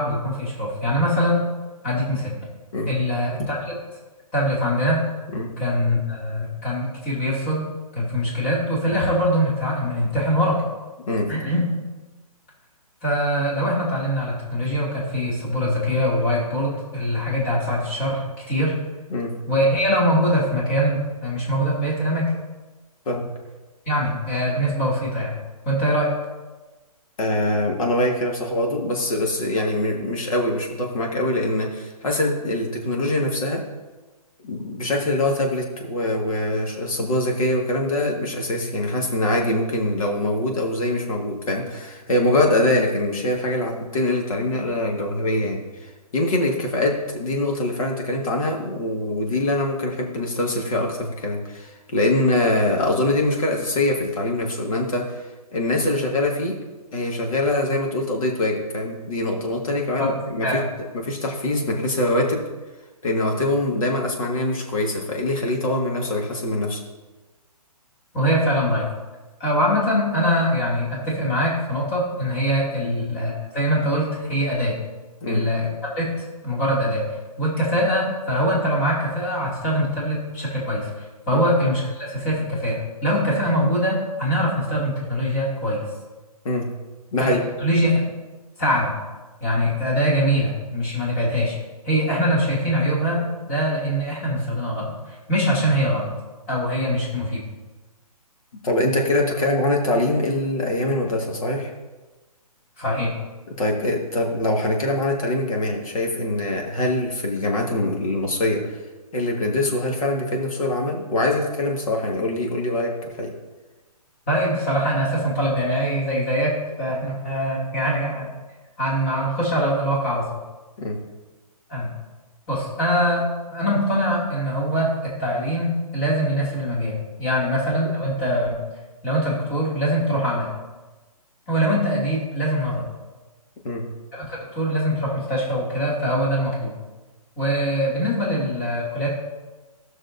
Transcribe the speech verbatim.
بيكون في اشراف. يعني مثلا اديك مثال التابلت التابلت عندنا كان كان كتير بيفصل، كان في مشكلات، وفي الاخر برضه بنمتحن ورقي. فلو احنا اتعلمنا على التكنولوجيا وكان في سبوره ذكيه ووايت بورد، الحاجات دي هتساعد في الشرح كتير، وهي لو موجوده في مكان مش موجوده في بقيه الاماكن يعني آه، بنسبه بسيطه يعني. وانت ايه رايك؟ آه، انا رايي كده بصراحه برضه، بس بس يعني م- مش قوي، مش متفق معاك قوي، لان حاسس التكنولوجيا نفسها بشكل اللي هو تابلت وسبورة ذكية والكلام ده مش أساسي. يعني حاسس إن عادي ممكن لو موجود أو زي مش موجود، فاهم؟ هي مجرد أداة، لكن مش هي الحاجة اللي هتنقل التعليم نقلة جوهرية يعني. يمكن الكفاءات دي النقطة اللي فعلا أنت اتكلمت عنها، ودي اللي أنا ممكن أحب نستوسل فيها أكتر في الكلام، لأن أظن دي المشكلة الأساسية في التعليم نفسه، إن أنت الناس اللي شغالة فيه هي شغالة زي ما تقول تقضية واجب، فاهم؟ دي نقطة. نقطة تانية كمان، اه مفيش فعلا. مفيش تحفيز من حيث الرواتب، لان رواتبهم دايما اسمع ان هي مش كويسه، فايه اللي يخليه يطور من نفسه ويحسن من نفسه؟ وهي فعلا ضعيفة. أو عامة أنا يعني أتفق معاك في نقطة إن هي ال- زي ما أنت قلت هي أداة. مم. التابلت مجرد أداة، والكفاءة فهو أنت لو معاك كفاءة هتستخدم التابلت بشكل كويس. فهو المشكلة الأساسية في الكفاءة. لو الكفاءة موجودة هنعرف نستخدم التكنولوجيا كويس. مم. ده حقيقي. فالتكنولوجيا ساعدة، يعني أداة جميلة مش ما نبعدهاش. هي إحنا لو شايفين عيوبها ده لأن إحنا بنستخدمها غلط، مش عشان هي غلط أو هي مش مفيدة. طب انت كده بتتكلم عن التعليم الايام المدرسه، صحيح؟ صحيح. طيب إيه- طب لو هنتكلم عن التعليم الجامعي، شايف ان هل في الجامعات الم- المصريه اللي بندرسه هل فعلا بيفيدنا في سوق العمل؟ وعايزك تتكلم بصراحه، يعني قول لي قول لي رايك الحقيقي. طيب بصراحة أنا أساسا طالب جامعي زي زيك، فإحنا آه، يعني عن هنخش على الواقع أصلا. مم. آه. بص أنا أنا مقتنع إن هو التعليم لازم يناسب المجال. يعني مثلا لو أنت لو أنت دكتور لازم تروح عمل، ولو أنت أديب لازم نظري. مم. لو أنت دكتور لازم تروح مستشفى وكده، فهو ده المطلوب. وبالنسبة للكليات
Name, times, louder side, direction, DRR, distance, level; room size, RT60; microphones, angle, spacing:
voice 1, 0.0-1.4 1.8-2.3 2.9-3.8 4.3-5.0 5.6-7.7 7.9-10.6 11.3-11.6 13.0-18.8 19.5-22.3 23.9-25.4 25.7-26.1 60.0-60.1 60.4-60.7 68.1-68.9 69.4-74.8 75.2-77.0 77.4-80.9 81.3-85.9 87.2-88.0 88.6-88.9 89.4-91.5 91.8-94.9 95.3-96.1 96.5-97.4 102.8-103.1 114.3-118.3 118.8-120.4 121.7-121.9 122.5-128.6 129.0-130.5 131.5-132.8 134.2-136.7 137.4-139.1, equal, 25° left, -5 dB, 2.5 m, -23 dB
voice 2, 27.2-33.6 34.4-55.0 55.5-56.6 56.9-60.5 60.9-62.4 63.0-66.8 72.8-72.9 75.2-75.4 81.3-81.4 86.4-86.6 87.1-87.4 98.6-101.7 103.5-108.8 109.1-112.9 113.2-113.3 120.8-121.0 127.4-127.5 133.6-133.8, left 1 dB, 60° left, 0 dB, 1.8 m, -23 dB
15.5 x 6.2 x 2.7 m, 1.2 s
hypercardioid pair, 160°, 20 cm